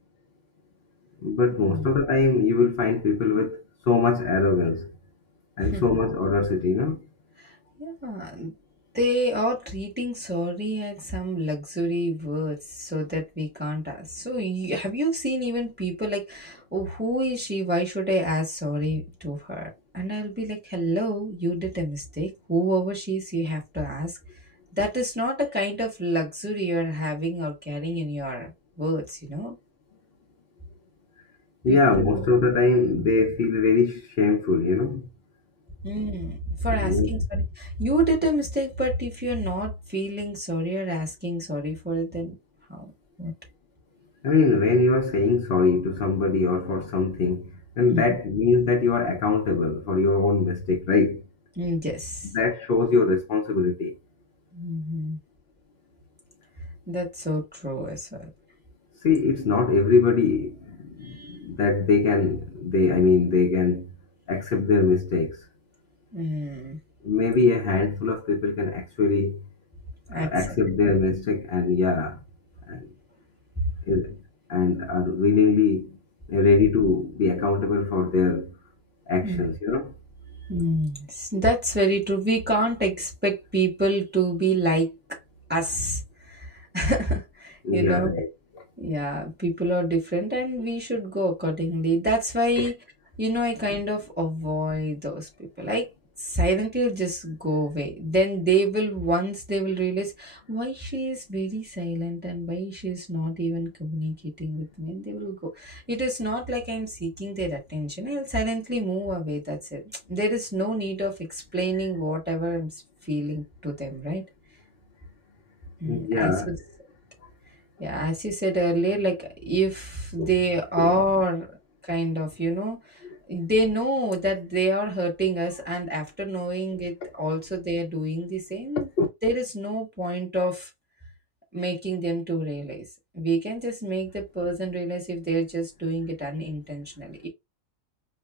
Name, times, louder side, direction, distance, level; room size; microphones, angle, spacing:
voice 1, 1.2-3.6 3.9-4.9 5.6-7.0 31.6-35.0 36.7-37.1 44.2-47.5 47.8-51.2 52.3-53.9 59.0-63.9 64.3-65.5 67.0-69.4 70.1-72.2 72.7-72.9 73.9-74.2 74.5-76.0 76.3-78.5 79.1-79.9 87.6-88.3 115.8-116.5 120.2-120.3 120.8-120.9 129.0-129.1, left 4 dB, 55° left, 0.7 m, -22 dB
voice 2, 7.8-8.5 8.9-24.2 24.8-28.5 28.8-29.6 31.7-32.3 32.9-33.1 35.8-42.4 42.7-42.9 43.2-43.3 47.9-48.2 51.6-52.3 54.5-55.2 56.9-58.1 61.0-61.5 66.1-66.8 70.1-70.3 79.2-79.4 80.5-84.9 85.5-88.1 88.8-92.7 93.2-95.3 95.6-95.9 96.2-109.8 110.1-112.7 113.0-114.2 115.8-116.5 117.8-121.5 121.8-123.0 123.3-128.9 129.2-130.7 131.5-132.8 133.1-137.3, right 1 dB, 10° right, 0.9 m, -27 dB
5.1 x 2.1 x 2.3 m
omnidirectional pair, 1.4 m